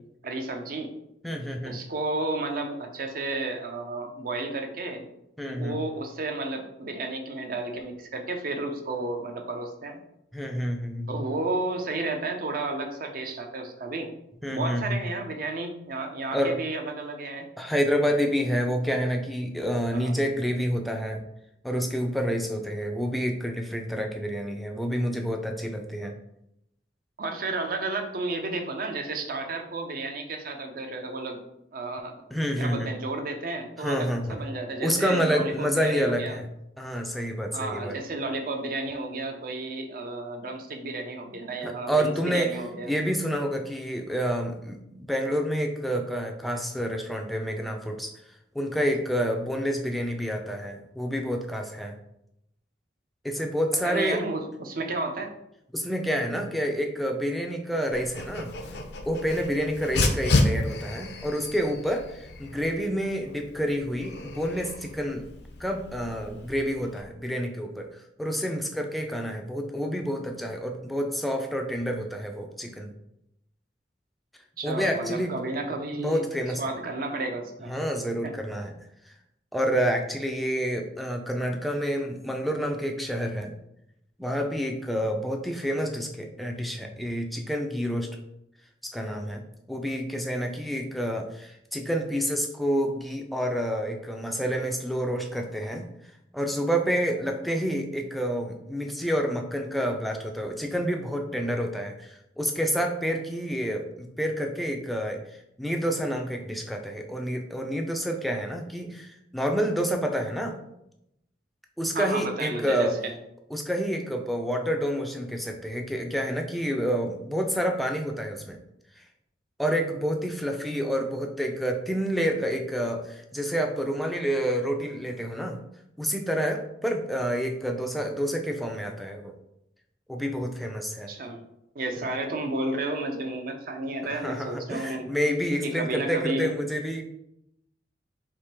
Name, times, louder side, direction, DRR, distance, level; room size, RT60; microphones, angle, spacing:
voice 1, 0.2-0.9 1.6-5.1 5.5-10.0 11.1-14.1 14.5-17.5 19.9-20.1 27.2-31.4 31.7-32.3 32.6-36.4 37.5-42.9 53.8-55.3 74.6-76.2 76.6-77.7 78.2-78.3 111.9-113.1 131.1-131.4 131.7-135.1 135.6-136.5, right 2 dB, 50° right, 4 dB, 0.6 m, -32 dB
voice 2, 1.2-1.8 5.4-5.8 10.3-11.2 14.4-15.0 16.3-16.6 17.6-21.2 21.6-26.2 32.3-32.9 33.8-34.4 34.8-36.5 36.8-38.0 41.6-42.6 42.9-48.1 48.5-52.0 53.2-54.2 55.7-58.5 59.1-65.3 65.6-72.9 74.6-75.3 76.0-76.6 77.7-78.7 79.1-79.2 79.5-83.5 84.2-88.2 88.8-110.6 111.8-113.0 113.5-118.6 119.0-119.1 119.6-125.6 126.0-129.3 130.1-131.1 134.2-137.0, equal, ahead, 2 dB, 0.4 m, -28 dB
Dog, 57.9-67.0, left 2 dB, 60° left, 0.5 m, -31 dB
3.6 x 2.9 x 4.3 m, 0.81 s
head